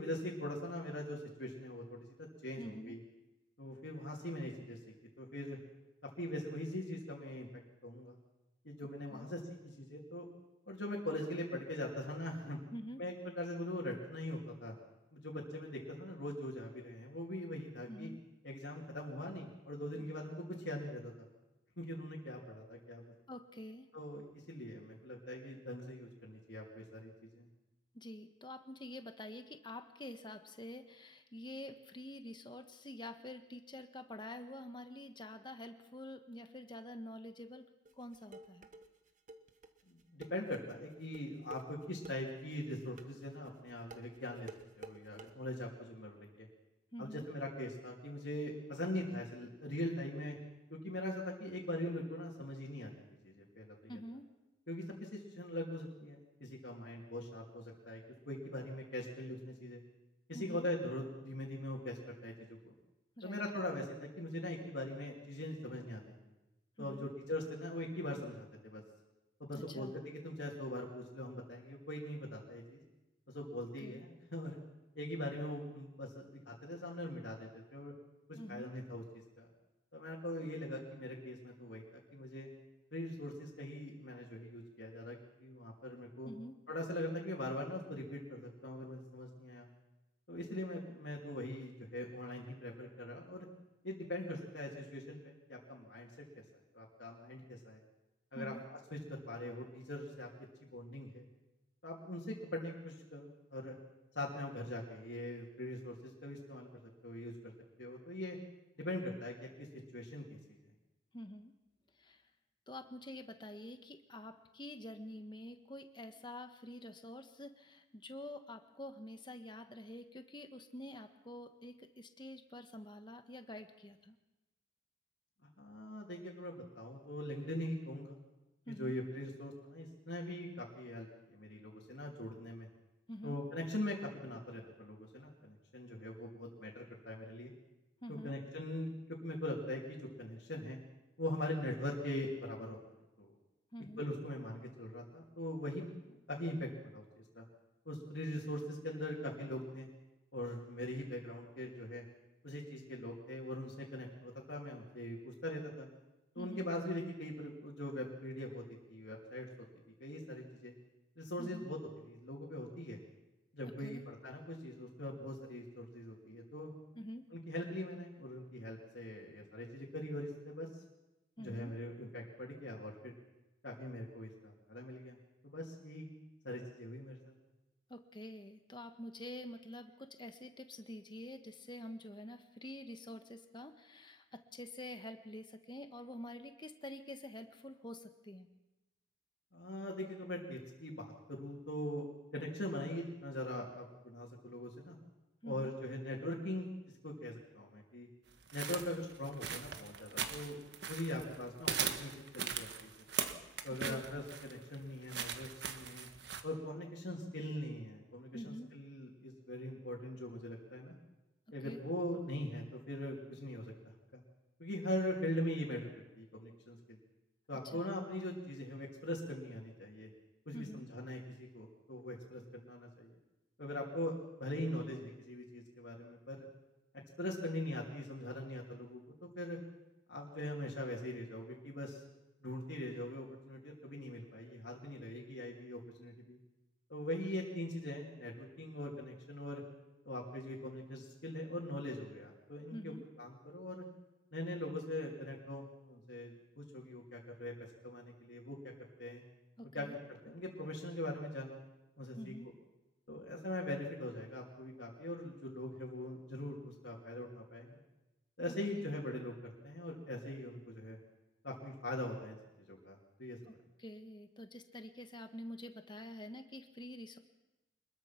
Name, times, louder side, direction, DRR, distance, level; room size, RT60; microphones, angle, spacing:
voice 1, 0.0-3.0 3.6-4.8 5.2-5.6 6.2-8.2 8.6-10.3 10.7-12.6 13.0-14.7 15.1-18.1 18.4-21.1 21.8-23.0 23.9-27.5 39.9-46.5 47.0-50.4 50.7-52.9 53.2-53.9 54.7-58.0 58.3-59.8 60.3-62.3 62.6-62.7 63.2-66.0 66.8-68.8 69.4-72.8 73.3-74.6 75.0-77.9 78.3-79.5 79.9-82.5 82.9-86.3 86.7-89.7 90.3-93.5 93.8-96.2 96.7-97.8 98.3-100.3 100.7-101.2 101.8-103.7 104.1-107.5 107.8-108.4 108.8-109.7 109.9-110.6 125.6-128.2 128.7-132.7 133.2-137.5 138.1-138.9 139.2-140.8 141.2-142.8 143.2-143.3 144.0-147.4 147.8-149.9 150.3-152.0 152.4-155.9 156.3-159.5 160.0-160.7 161.2-161.8 162.0-163.0 163.5-166.7 167.3-170.7 171.4-173.1 173.6-175.2 175.4-176.1 176.4-177.3 189.5-192.1 192.3-195.0 195.5-198.1 198.5-200.6 200.9-202.9 203.6-206.1 206.4-210.9 211.5-213.7 214.1-214.2 214.6-215.9 216.2-217.0 217.5-220.1 220.5-223.1 223.6-226.4 227.2-229.6 230.1-232.0 232.4-236.4 236.9-239.6 240.0-243.8 244.3-247.5 247.8-248.6 249.0-249.2 249.7-251.6 252.0-252.3 253.1-257.8 258.4-261.0 261.4-262.4 262.7-263.4, left 1 dB, 70° left, -3 dB, 3.0 m, -42 dB
voice 2, 2.6-3.0 9.1-9.3 12.7-13.0 17.9-18.2 23.3-23.9 27.9-37.7 38.0-38.7 46.9-47.3 53.9-54.2 60.3-60.7 63.2-63.4 66.8-67.1 69.7-70.0 73.8-74.0 78.3-78.7 86.2-86.5 98.3-98.6 111.1-111.5 111.9-112.3 112.7-124.2 128.7-129.0 133.1-133.4 138.0-138.4 143.7-144.1 156.3-156.7 161.4-161.7 163.6-164.0 166.9-167.3 171.4-171.7 177.9-188.5 195.4-195.7 203.9-204.1 208.3-208.7 211.6-211.8 217.6-217.9 220.5-220.9 242.7-243.1 249.6-250.0 252.2-252.5 258.5-258.6 263.4-263.5 263.8-267.2, left 1 dB, 25° left, 7 dB, 1.4 m, -48 dB
sound 1, 37.9-45.3, right 2 dB, 40° right, 1.4 m, -52 dB
sound 2, 198.5-201.3 201.6-206.4, right 7 dB, 60° right, 1.5 m, -40 dB
25.0 x 21.5 x 5.9 m, 1.0 s
head